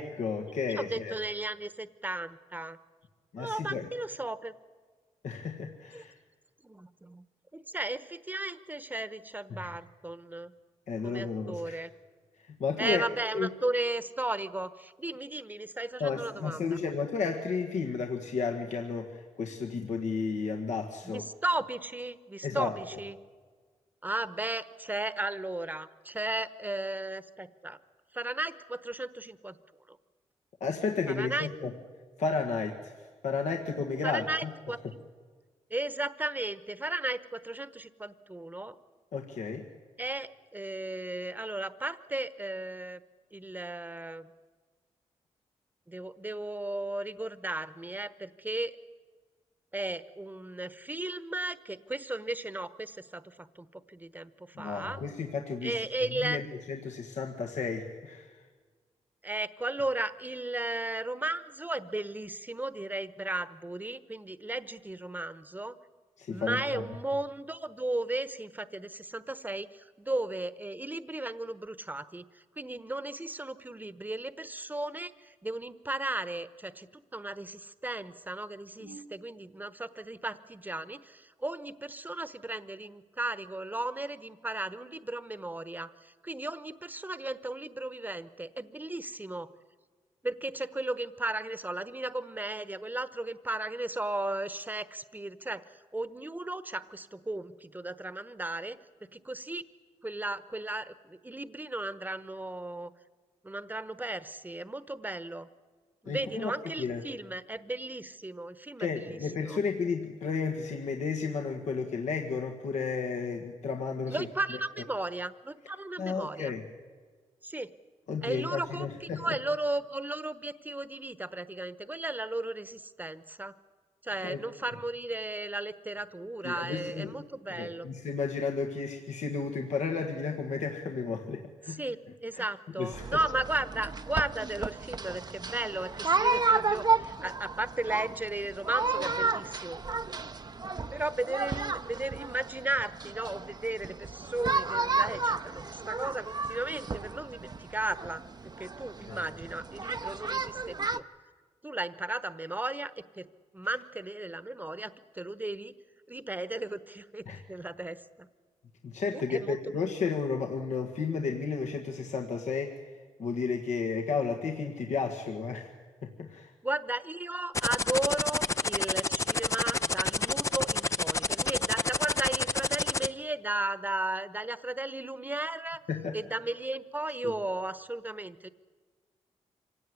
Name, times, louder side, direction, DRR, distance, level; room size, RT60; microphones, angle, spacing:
voice 1, 0.0-1.1 3.3-3.9 5.2-6.1 9.6-9.7 10.9-11.8 12.4-13.1 13.3-13.5 16.0-21.2 22.4-22.7 30.6-31.7 32.2-32.9 33.2-34.5 39.1-39.7 54.5-55.8 56.1-58.4 66.2-66.8 78.8-79.0 106.0-106.5 106.8-107.0 108.8-114.3 116.0-116.6 118.1-119.3 124.1-124.4 126.4-127.1 127.5-131.8 132.3-132.4 132.8-133.1 149.1-149.2 157.3-157.4 158.8-162.8 163.2-165.7 166.0-166.5 175.9-176.2 177.2-177.3, left 5 dB, 80° left, 2 dB, 1.6 m, -33 dB
voice 2, 0.8-2.8 3.4-4.5 5.9-6.0 6.6-7.2 7.5-10.5 11.0-11.9 12.8-16.8 21.0-23.2 24.0-27.8 28.1-29.6 29.9-30.0 31.1-31.5 34.0-35.0 35.7-38.8 40.0-43.0 43.3-44.3 45.9-48.8 49.7-55.0 55.6-56.4 59.2-65.8 66.3-89.5 90.2-99.6 100.0-102.9 103.4-105.5 106.0-109.6 114.1-116.5 117.4-117.7 118.2-123.6 124.0-127.9 131.7-139.8 140.9-148.2 148.6-151.0 151.6-153.3 153.5-155.7 156.1-158.3 159.1-160.0 166.6-175.8 176.1-178.5, right 2 dB, 15° right, 14 dB, 1.2 m, -35 dB
sound 1, 132.9-151.0, right 4 dB, 35° right, 0.8 m, -32 dB
Typing noise (rsmpl haas fx random filt), 167.5-173.1, left 3 dB, 25° left, 0.6 m, -28 dB
25.0 x 17.0 x 9.7 m, 1.5 s
cardioid pair, 60°, 12 cm